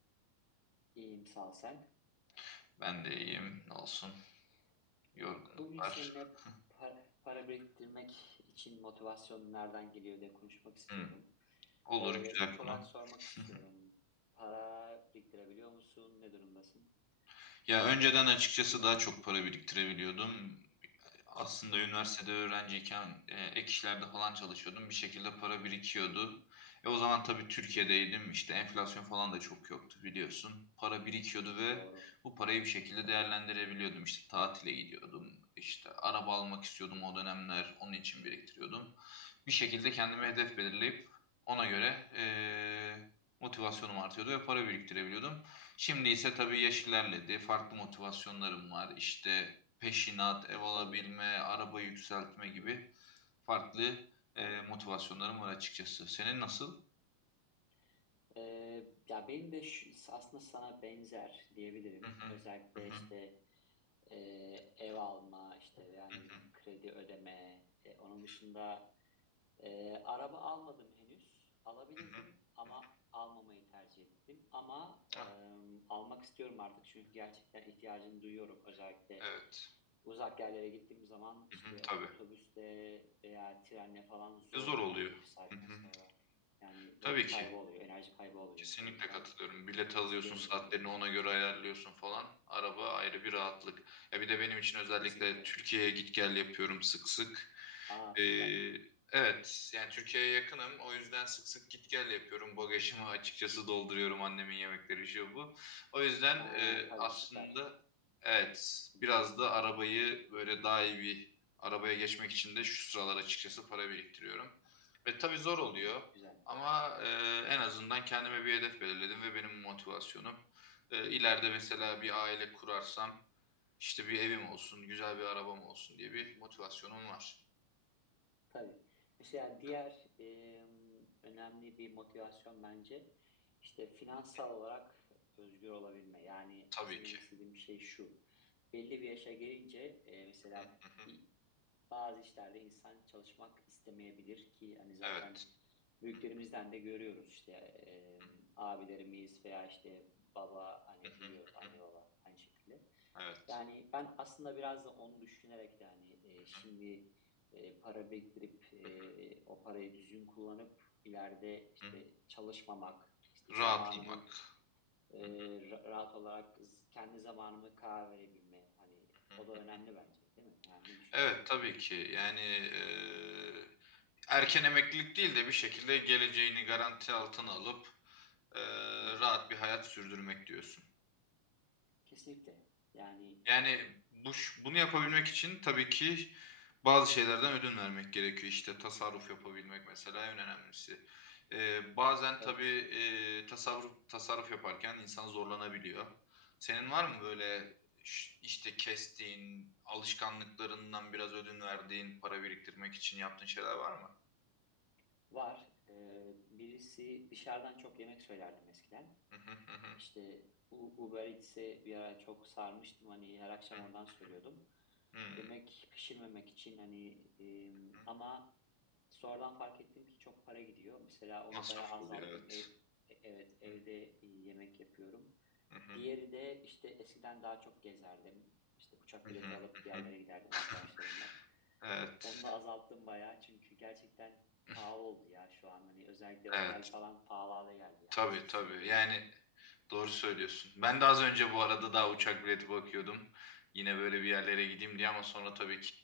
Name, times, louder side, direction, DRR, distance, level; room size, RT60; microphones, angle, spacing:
voice 1, 1.0-1.9 5.3-6.3 6.7-13.9 14.3-16.8 26.1-26.4 31.3-32.0 50.7-51.0 52.4-52.7 54.4-54.6 57.9-58.0 58.4-63.7 64.1-68.8 69.6-72.9 73.1-79.2 80.0-81.9 82.2-86.1 86.6-89.3 90.2-90.9 95.1-95.5 97.9-98.6 106.4-107.6 108.9-109.0 115.7-115.9 116.1-116.4 121.6-121.7 126.2-126.5 128.5-135.1 135.4-140.7 141.1-141.2 141.9-145.4 146.0-150.0 150.3-153.1 153.5-157.0 157.5-161.6 161.9-163.1 163.5-164.2 165.1-169.1 169.4-171.1 179.0-179.2 182.1-182.6 182.9-183.4 192.4-192.7 197.1-197.3 205.3-209.1 210.0-210.4 210.7-214.6 215.4-218.5 219.1-222.7 223.2-225.3 225.9-228.5 229.1-231.6 232.2-234.4 234.7-238.2 238.6-239.0, left 5 dB, 45° left, 4 dB, 2.0 m, -51 dB
voice 2, 2.4-4.3 5.2-6.1 10.9-11.1 11.9-12.8 13.2-13.3 17.3-20.5 21.0-32.1 32.4-41.0 41.5-43.0 43.4-49.5 49.8-53.2 53.5-54.0 54.4-56.7 62.0-62.3 62.9-63.0 66.1-66.4 72.1-72.2 75.2-75.3 79.2-79.7 81.6-82.1 84.5-85.1 85.5-85.8 86.7-87.5 88.6-98.8 99.1-107.7 108.2-111.3 111.6-114.5 115.0-116.0 116.5-123.1 123.8-127.3 136.7-137.3 140.6-140.7 145.0-145.4 151.2-151.3 153.1-153.4 156.5-156.6 161.8-161.9 163.5-164.0 164.3-164.5 165.4-165.5 169.3-169.4 170.8-174.0 174.3-180.8 183.5-196.1 196.3-197.7 198.0-204.1 209.5-210.0 213.7-213.8 215.1-215.5 217.9-218.0 221.5-221.7 222.1-222.7 223.7-223.8 225.7-226.0 229.4-229.6 229.9-230.0 230.5-231.4 231.8-232.4 234.7-234.9 236.5-236.7 238.1-239.3 239.6-245.9, left 8 dB, 80° left, 9 dB, 1.0 m, -38 dB
17.5 x 16.5 x 2.4 m, 0.39 s
omnidirectional pair, 3.8 m